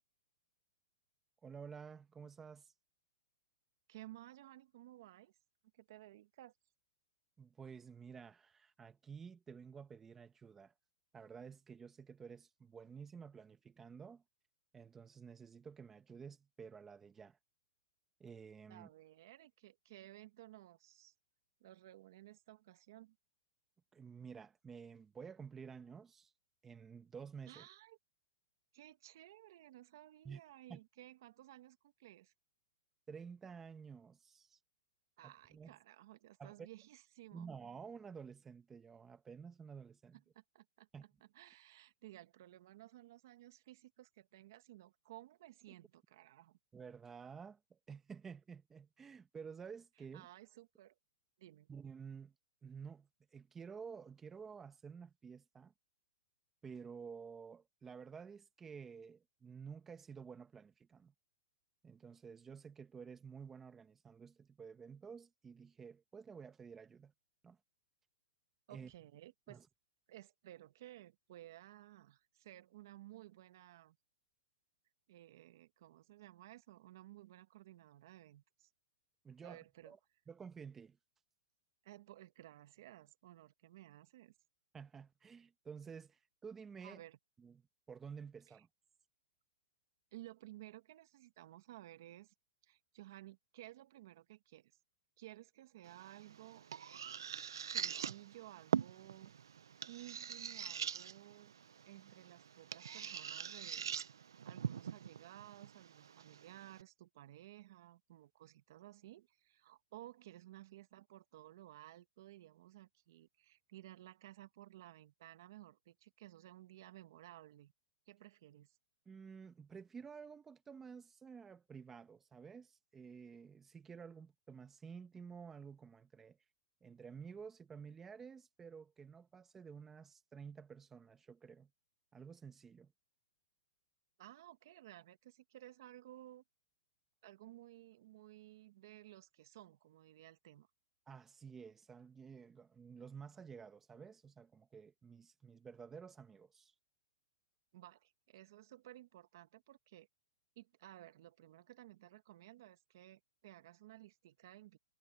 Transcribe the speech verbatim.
Hola, hola, ¿cómo estás? ¿Qué más, Johanny? ¿Cómo vais? ¿A qué te dedicas? Pues mira, aquí te vengo a pedir ayuda. La verdad es que yo sé que tú eres buenísima planificando, entonces necesito que me ayudes, pero a la de ya. A Em, ver, ¿y ¿qué, qué evento nos, nos reúne en esta ocasión? Mira, me voy a cumplir años en dos meses. ¡Ah! ¡Qué chévere! No sabía. ¿Y qué? ¿Cuántos años cumples? Treinta años. Ay, Apenas, carajo, ya estás ape- viejísimo. no, un adolescente yo, apenas un adolescente. Diga, el problema no son los años físicos que tengas, sino cómo me siento, carajo. ¿Verdad? Pero ¿sabes qué? Ay, súper. Dime. Em, no, eh, quiero, quiero hacer una fiesta, pero la verdad es que nunca he sido bueno planificando. Entonces, yo sé que tú eres muy buena organizando este tipo de eventos y dije, pues le voy a pedir ayuda, ¿no? Ok, Eh, no sé, pues espero que pueda ser una muy buena eh, ¿cómo se llama eso? Una muy buena coordinadora de eventos. A yo, ver, pero yo confío en ti. eh, po- eh, gracias, honor que me haces. Entonces, tú A dime ver, mm, por dónde empezamos. lo primero que necesitamos saber es, Johanny, ¿qué es lo primero que quieres? ¿Quieres que sea algo sencillo, algo íntimo, algo entre las pocas personas de algunos allegados, algunos familiares, tu pareja, como cositas así? ¿O quieres una fiesta por todo lo alto, diríamos aquí, tirar la casa por la ventana, mejor dicho, y que eso sea un día memorable? ¿Qué prefieres? Mm, prefiero algo un poquito más eh, privado, ¿sabes? Eh, sí quiero algo un poquito más íntimo, algo como entre, entre amigos y familiares, pero que no pase de unas treinta personas, yo creo. Algo sencillo. Ah, ok, realmente si quieres algo, algo muy, muy de los que son, como diría el tema. Así es, alguien- los más allegados, ¿sabes? O sea, como que mis, mis verdaderos amigos. Vale, eso es súper importante porque, y a ver, lo primero que también te recomiendo es que te hagas una listica de invitados.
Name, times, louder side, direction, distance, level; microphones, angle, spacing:
voice 1, 1.4-2.7 7.4-10.7 11.1-14.2 14.7-17.4 18.2-18.9 23.9-26.3 26.6-27.7 30.2-30.4 30.7-30.8 33.1-34.6 35.2-35.8 36.4-36.7 37.3-40.2 40.9-41.0 46.7-50.3 51.7-52.3 52.6-55.7 56.6-61.1 61.8-67.1 67.4-67.6 68.7-68.9 69.5-69.6 79.2-80.0 80.3-81.0 84.7-87.0 87.4-87.6 87.9-88.7 119.1-126.4 126.8-131.7 132.1-132.9 141.1-146.7, right 6 dB, 15° right, 1.3 m, -52 dB
voice 2, 3.9-5.3 5.7-6.5 18.7-21.1 21.6-23.2 27.5-28.0 28.7-32.3 35.2-37.5 40.3-40.9 41.2-46.6 50.1-50.9 51.4-51.7 68.7-69.6 70.1-74.0 75.1-78.7 79.4-79.9 81.8-84.3 86.8-87.2 88.5-88.6 90.1-92.3 92.6-94.7 95.2-96.7 97.6-99.3 99.9-101.5 101.8-103.9 104.4-117.7 118.1-118.8 134.2-136.4 137.2-140.7 147.7-150.1 150.6-154.8, right 15 dB, 60° right, 1.4 m, -56 dB
sound 1, 95.8-106.8, right 8 dB, 90° right, 0.4 m, -43 dB
hypercardioid pair, 145°, 2 cm